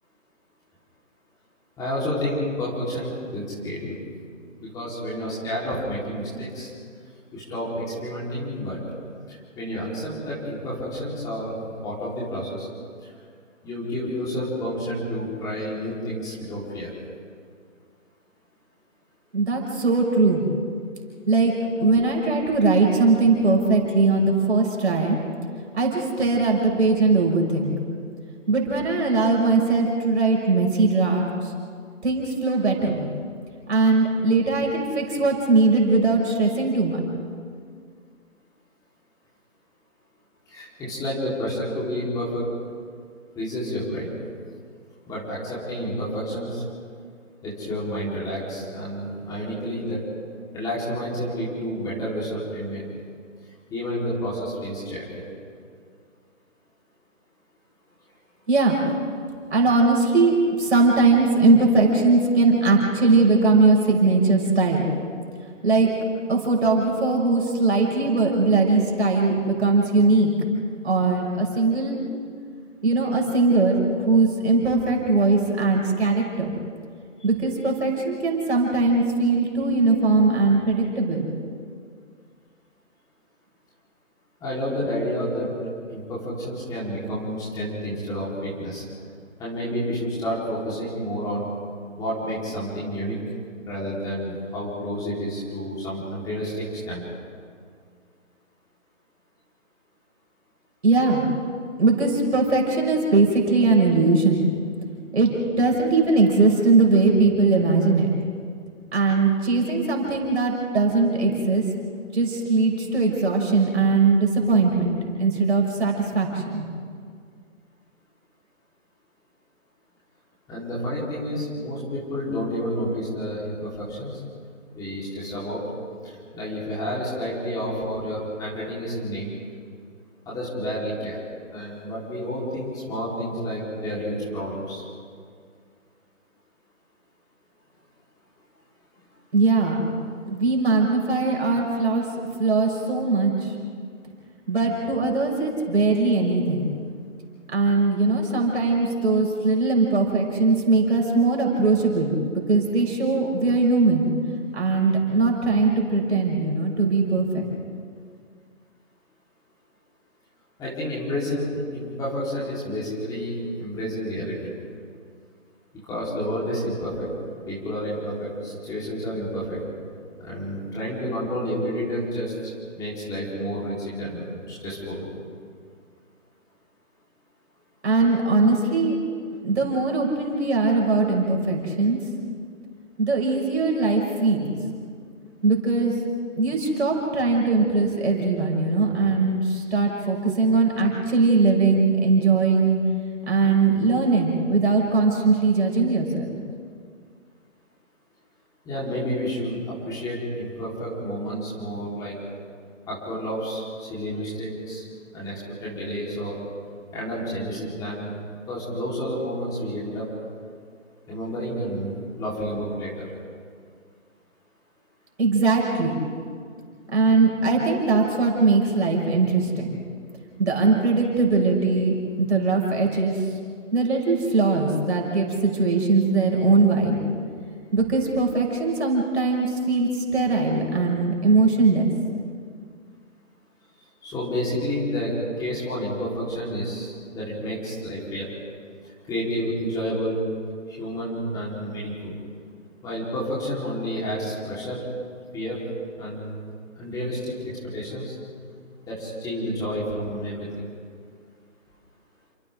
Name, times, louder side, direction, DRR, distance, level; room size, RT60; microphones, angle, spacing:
voice 1, 1.8-4.0 4.6-6.7 7.3-8.8 9.6-11.5 11.8-12.7 13.0-13.1 13.6-16.9 40.5-42.4 43.4-44.2 45.1-46.6 47.4-50.0 50.5-52.9 53.7-55.2 77.2-77.3 84.4-85.5 85.9-88.8 89.4-91.5 92.0-93.2 93.7-97.1 120.5-124.2 124.7-125.6 126.0-129.3 130.3-131.2 131.5-134.9 160.6-164.5 165.9-167.1 167.5-169.6 170.2-175.1 198.6-202.1 202.9-204.8 205.1-206.4 206.9-208.1 208.5-210.1 211.1-213.0 234.0-235.1 235.4-238.3 239.0-240.2 240.7-242.1 242.8-244.8 245.3-245.6 246.0-246.4 246.8-248.1 248.8-250.6, equal, 10° left, -7 dB, 4.2 m, -30 dB
voice 2, 19.3-20.5 21.3-21.5 21.8-25.2 25.7-27.7 28.5-31.5 32.0-33.0 33.7-37.0 58.5-58.8 59.5-64.9 65.6-65.9 66.3-70.3 70.8-72.0 72.8-76.5 77.2-81.3 100.8-101.3 101.8-104.5 105.1-105.3 105.6-108.1 108.9-111.6 112.1-116.6 139.3-139.7 140.3-142.0 142.4-143.5 144.5-146.7 147.5-152.2 152.5-154.1 154.5-157.5 177.8-178.9 179.4-182.0 183.0-184.6 185.4-185.9 186.4-192.8 193.3-196.3 215.2-216.0 216.9-219.7 220.4-223.2 223.7-227.0 227.7-231.9, right 3 dB, 55° right, -1 dB, 6.1 m, -20 dB
29.5 x 26.5 x 3.8 m, 2.1 s
figure-of-eight pair, 150°, 39 cm